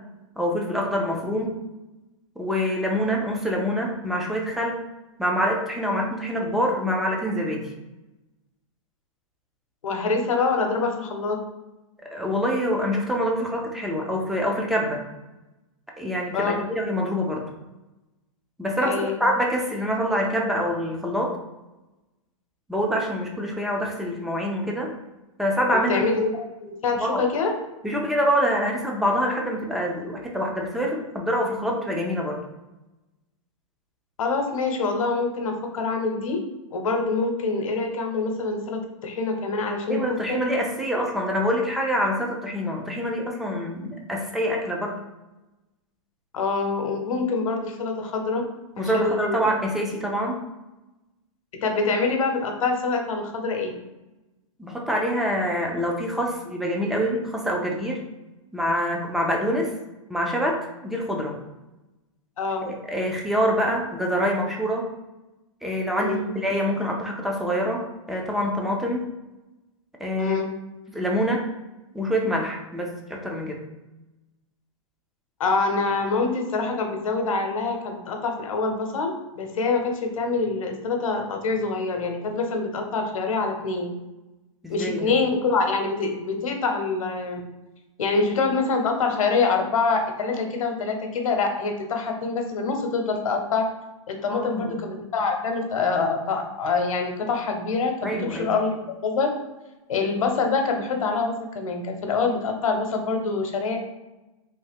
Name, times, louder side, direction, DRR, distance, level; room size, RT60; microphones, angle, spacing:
voice 1, 0.4-1.5 2.4-4.8 5.2-7.6 12.0-15.0 16.0-17.4 18.6-21.4 22.7-24.9 25.4-26.0 27.0-27.3 27.8-32.4 39.9-45.0 48.8-50.4 54.6-58.0 58.5-59.7 60.1-61.4 62.6-64.9 65.6-69.1 70.0-70.4 70.9-71.4 71.9-73.6 84.6-85.1 94.3-94.8 98.0-98.5, equal, ahead, -1 dB, 0.4 m, -25 dB
voice 2, 9.8-11.4 16.3-16.6 18.8-19.2 25.7-27.5 34.2-36.4 36.7-40.4 46.3-48.4 48.8-49.4 51.6-53.7 62.4-62.7 66.0-66.2 70.2-70.5 75.4-83.9 84.7-87.4 88.0-93.7 94.1-98.8 99.0-99.3 99.9-103.8, left 4 dB, 80° left, 4 dB, 0.8 m, -25 dB
3.2 x 2.1 x 3.5 m, 1.0 s
hypercardioid pair, 140°, 17 cm